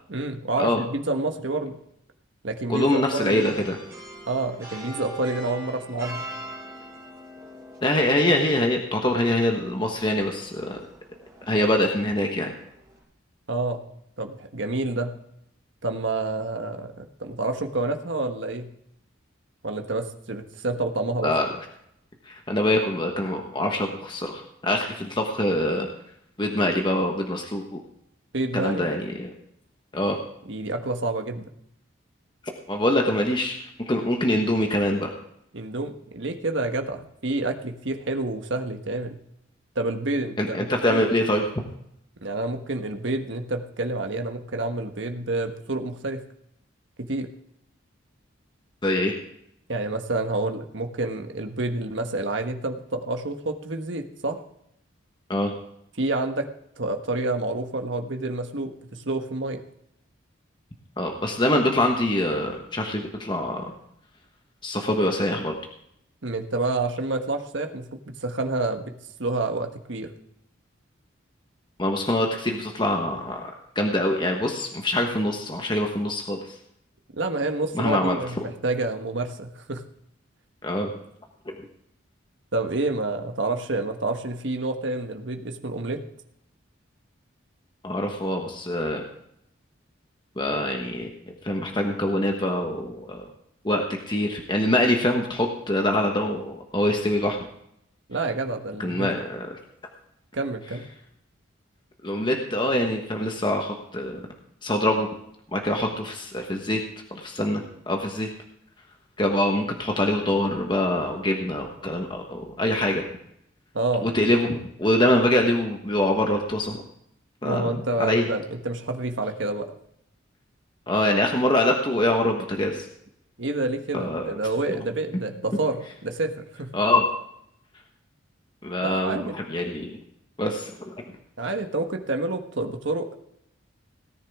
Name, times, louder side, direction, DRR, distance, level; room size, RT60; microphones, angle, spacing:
voice 1, 0.1-1.8 2.4-3.6 4.3-6.2 13.5-13.8 14.2-15.1 15.8-18.7 19.6-21.3 28.3-28.9 30.5-31.5 35.5-39.2 39.7-41.0 42.2-46.2 47.0-47.3 49.7-54.4 56.0-56.5 56.8-59.6 66.2-68.9 69.2-70.1 77.2-79.8 82.5-86.0 98.1-99.1 100.3-100.9 113.7-114.1 117.4-119.7 123.4-126.7 128.8-129.3 131.4-133.2, right 2 dB, 65° right, 5 dB, 1.4 m, -28 dB
voice 2, 2.7-3.8 7.8-10.8 11.5-12.5 21.2-21.5 22.3-25.9 26.4-27.8 28.5-29.3 29.9-30.2 32.7-35.1 40.4-41.5 48.8-49.1 55.3-55.5 61.0-63.6 64.6-65.6 71.8-73.5 73.7-76.5 77.7-78.2 80.6-80.9 87.8-89.0 90.4-91.1 91.4-93.3 93.6-97.4 98.8-99.5 102.0-104.3 104.6-105.1 105.5-106.8 107.1-108.3 109.2-113.1 114.0-116.8 117.4-118.3 120.9-122.9 123.9-124.3 124.7-124.8 126.7-127.0 128.6-130.0 130.4-130.9, left 1 dB, 25° left, 2 dB, 1.3 m, -24 dB
sound 1, 2.7-13.0, right 1 dB, 15° right, 6.8 m, -43 dB
18.0 x 10.0 x 3.6 m, 0.75 s
head